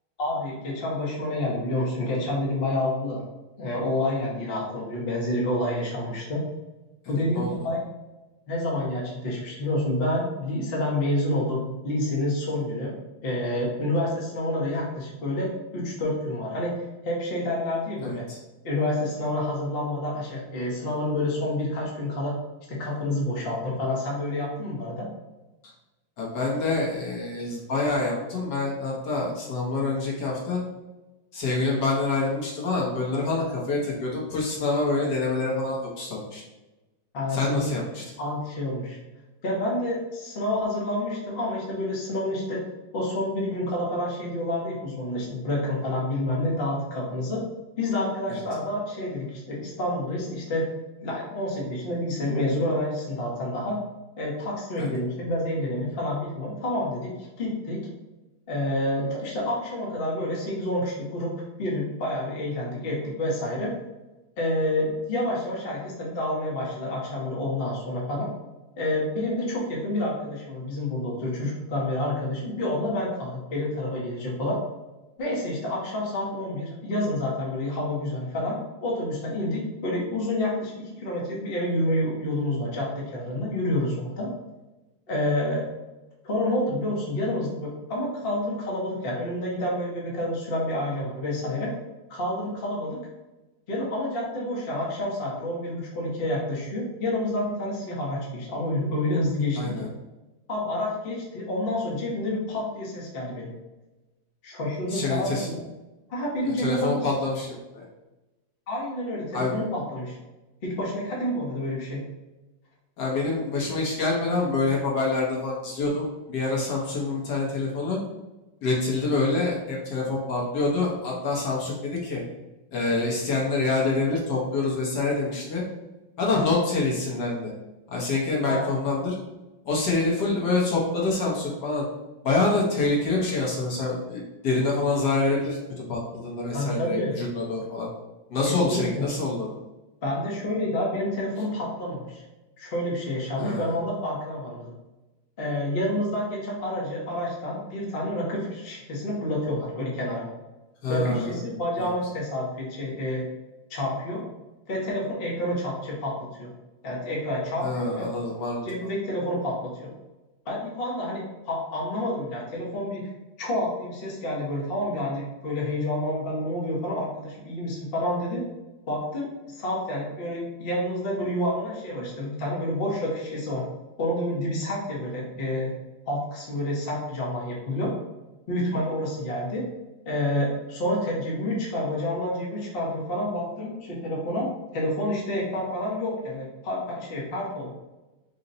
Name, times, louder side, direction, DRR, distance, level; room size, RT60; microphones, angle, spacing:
voice 1, 0.2-3.2 3.6-6.5 7.1-7.8 8.5-12.9 13.2-16.7 17.0-18.2 18.6-22.3 22.7-25.1 33.1-33.2 37.1-37.7 38.2-39.0 39.4-42.6 42.9-47.4 47.8-50.7 51.0-53.8 54.2-57.8 58.5-61.3 61.6-63.7 64.4-68.3 68.8-74.6 75.2-84.3 85.1-85.7 86.2-91.7 92.1-93.0 93.7-99.9 100.5-103.5 104.4-105.6 106.1-107.1 108.7-110.2 110.6-112.0 126.3-126.5 128.5-128.8 136.5-137.1 138.4-139.1 140.0-142.2 142.6-144.7 145.4-150.2 150.9-153.2 153.7-154.2 154.7-156.5 156.8-158.1 158.6-159.9 160.4-163.1 163.4-168.4 168.9-173.6 174.0-175.7 176.1-177.9 178.5-179.7 180.0-187.7, left 1 dB, 45° left, -3 dB, 0.8 m, -28 dB
voice 2, 18.0-18.4 26.2-30.6 31.3-36.4 37.3-38.0 48.3-48.4 54.8-54.9 99.6-99.9 104.9-105.5 106.6-107.5 107.7-107.9 109.3-109.6 113.0-118.0 118.6-122.2 122.7-125.6 126.2-127.5 127.9-129.1 129.7-131.8 132.2-135.6 135.9-137.9 138.3-139.5 143.4-143.6 150.8-151.4 151.8-151.9 157.6-158.6, left 3 dB, 65° left, -3 dB, 1.4 m, -26 dB
3.9 x 2.1 x 3.9 m, 1.1 s
omnidirectional pair, 2.2 m